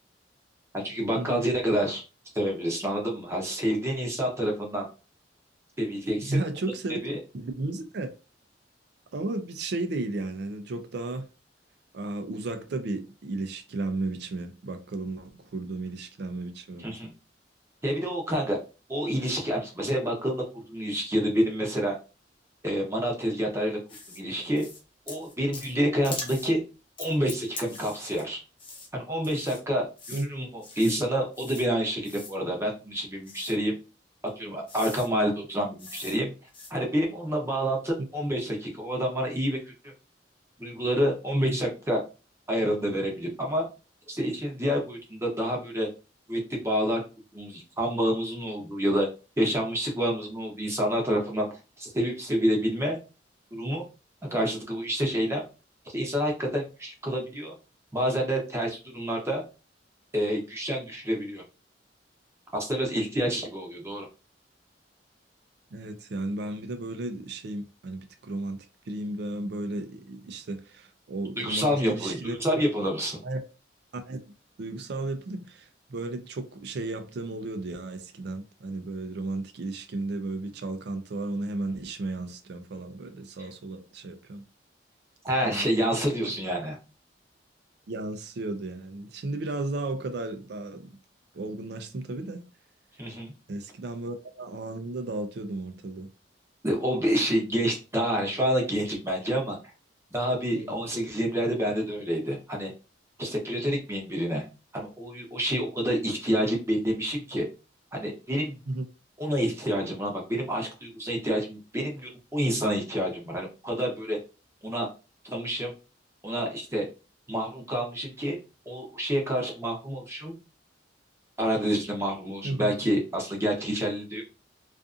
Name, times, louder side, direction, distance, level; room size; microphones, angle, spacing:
voice 1, 0.7-2.0 2.3-4.9 5.8-6.4 6.9-7.2 16.8-17.1 17.8-18.6 18.9-22.0 22.6-23.8 24.1-24.7 25.1-26.6 27.0-28.4 28.9-33.8 34.4-36.3 36.7-39.6 40.6-42.0 42.5-43.7 44.1-45.9 46.3-47.0 47.3-49.1 49.4-51.5 51.8-53.0 53.5-53.8 54.3-55.4 55.9-57.5 57.9-59.4 60.1-61.4 62.5-64.1 71.4-73.2 85.2-86.8 93.0-93.3 96.6-99.6 100.1-102.7 103.2-104.4 104.7-107.5 107.9-108.6 109.2-114.2 114.6-114.9 115.2-115.7 116.2-116.9 117.3-118.4 118.7-120.4 121.4-124.2, equal, 15° right, 0.7 m, -28 dB
voice 2, 6.2-7.0 7.3-8.1 9.1-11.3 11.9-16.9 30.1-30.3 65.7-68.6 68.9-72.4 73.2-73.4 73.9-74.2 74.6-84.4 85.4-85.7 86.2-86.3 87.9-90.9 91.3-92.4 93.5-96.1 100.5-100.8 108.7-108.8 122.4-122.7, right 2 dB, 65° right, 0.4 m, -34 dB
sound 1, 23.9-24.2 24.6-24.8 25.1-25.7 26.0-26.5 27.0-28.3 28.6-28.9 29.2-29.6 30.0-30.3 30.6-31.0 31.3-31.7 32.0-32.4 33.2-33.5 34.3-34.4 34.7-35.1 35.8-36.2 36.5-36.7, left 3 dB, 30° left, 0.7 m, -41 dB
2.5 x 2.5 x 2.4 m
head